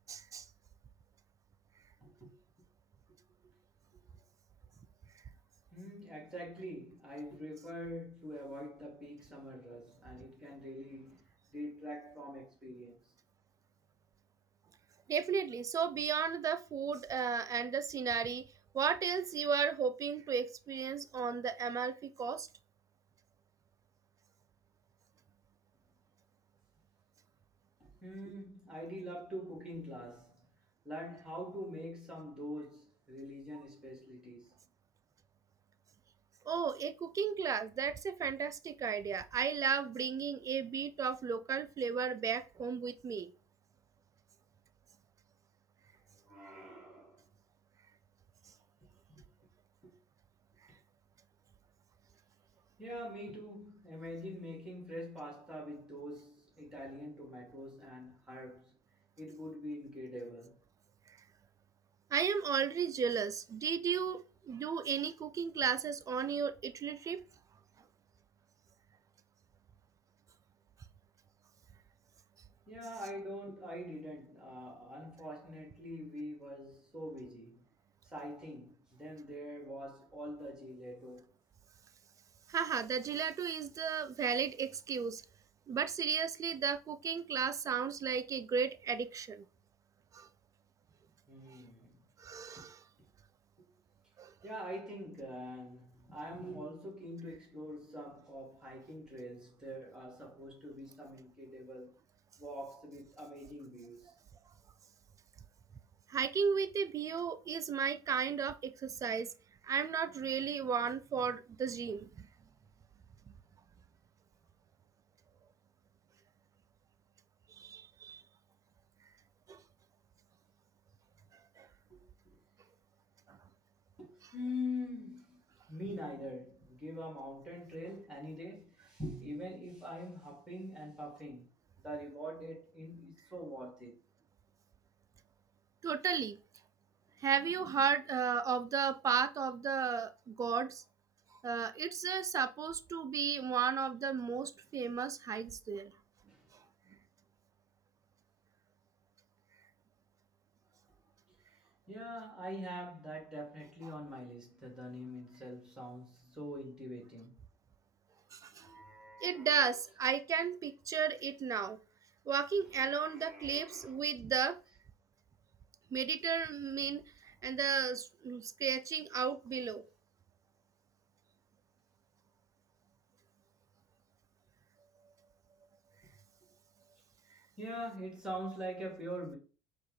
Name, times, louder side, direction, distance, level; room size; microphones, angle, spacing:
voice 1, 0.1-0.5 15.1-18.4 18.7-22.5 36.5-43.3 62.1-67.2 82.5-85.2 85.7-89.4 90.1-90.3 92.2-92.8 94.2-94.3 106.1-109.3 109.6-112.3 113.3-113.4 117.5-118.2 119.5-119.6 121.6-121.7 123.3-123.4 135.8-136.4 137.2-140.8 141.4-145.9 158.3-158.7 159.2-161.8 162.3-164.6 165.9-169.8, right 6 dB, 25° right, 0.4 m, -34 dB
voice 2, 2.0-2.3 5.7-13.1 27.8-30.5 30.8-34.5 46.2-47.2 49.2-49.3 49.8-49.9 52.8-58.8 59.2-60.6 72.7-77.6 78.0-81.3 91.3-92.0 92.6-92.7 93.6-93.7 94.4-101.9 102.4-104.1 121.9-122.4 124.0-125.4 125.7-131.5 131.8-133.9 146.3-146.5 151.3-151.4 151.9-157.4 158.5-159.8 162.7-164.2 167.3-167.4 177.6-179.4, equal, 5° right, 2.2 m, -45 dB
4.4 x 2.4 x 3.2 m
hypercardioid pair, 65°, 12 cm